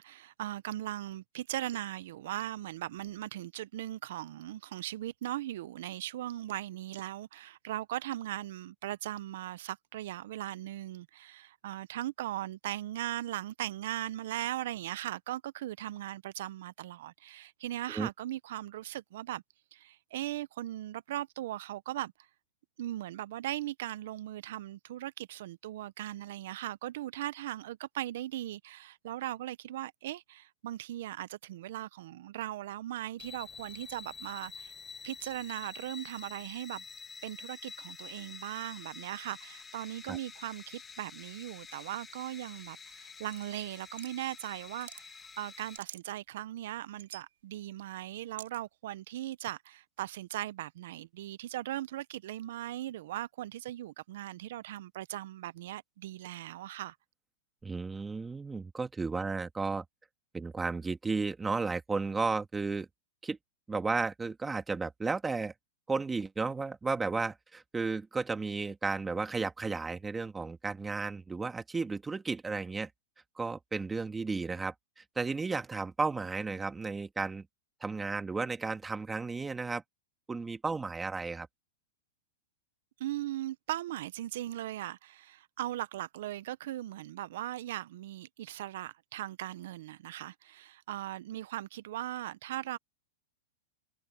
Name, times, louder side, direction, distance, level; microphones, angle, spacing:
voice 1, 0.0-19.4 19.7-22.3 22.8-34.7 35.0-36.8 37.2-57.0 83.0-92.8, right 14 dB, 65° right, 0.6 m, -39 dB
sound 1, 33.2-45.8, left 5 dB, 15° left, 1.0 m, -48 dB
sound 2, 43.2-44.2 44.6-45.0 45.5-46.3 46.8-47.3 48.4-48.6, right 11 dB, 80° right, 3.0 m, -47 dB
voice 2, 57.6-59.8 60.3-62.9 63.2-63.4 63.7-65.5 65.9-72.9 73.4-77.5 77.8-79.8 80.3-81.5, right 4 dB, 10° right, 1.8 m, -33 dB
hypercardioid pair, 145°, 0 cm